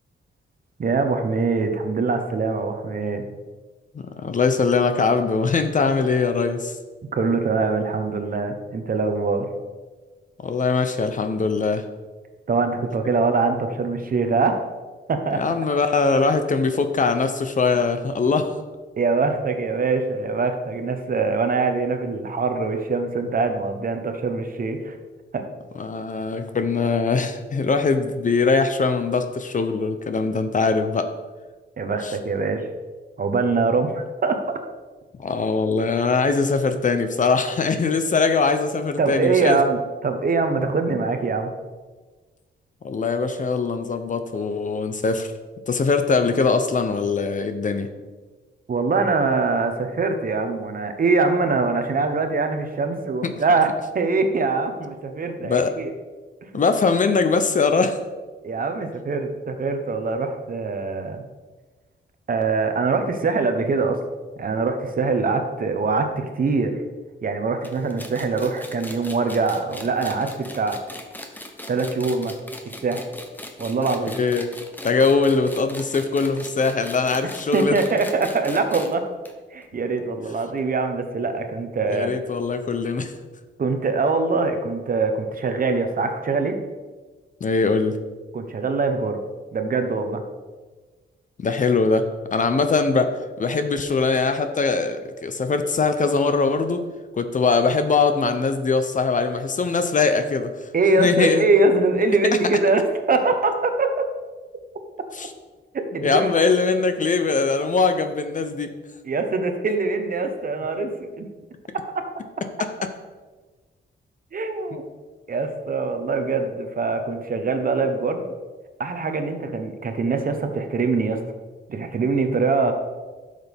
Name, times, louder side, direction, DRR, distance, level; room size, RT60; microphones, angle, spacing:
voice 1, 0.8-3.3 7.1-9.5 12.5-14.6 15.1-15.4 19.0-25.0 25.3-25.5 31.8-32.7 33.2-34.6 39.0-41.5 48.7-55.9 56.4-56.6 58.4-61.2 62.3-64.0 64.4-66.8 67.2-70.8 71.7-72.4 72.8-73.1 73.6-74.2 77.2-79.0 79.5-82.1 83.6-86.6 88.3-89.2 89.5-90.2 100.7-104.0 105.7-106.3 109.0-111.3 111.9-112.0 114.3-114.8 115.3-118.2 118.8-121.2 121.7-122.7, right 3 dB, 45° right, 6 dB, 1.0 m, -23 dB
voice 2, 3.9-6.8 10.4-11.8 15.3-18.5 25.8-31.1 32.0-32.1 35.2-39.6 42.8-45.3 45.7-47.9 53.2-53.3 55.4-55.7 56.5-58.0 74.2-74.5 74.8-77.7 81.9-83.1 87.4-88.0 91.4-96.9 97.1-100.7 101.0-101.5 105.1-105.3 106.0-108.7 112.8-112.9, left 4 dB, 40° left, 8 dB, 0.7 m, -21 dB
Two computer speakers rubbing together, 67.6-78.9 79.2-79.3 79.6-79.7 80.6-80.7, left 1 dB, 10° left, 0.9 m, -39 dB
12.0 x 6.6 x 3.6 m, 1.3 s
wide cardioid pair, 135°, 20 cm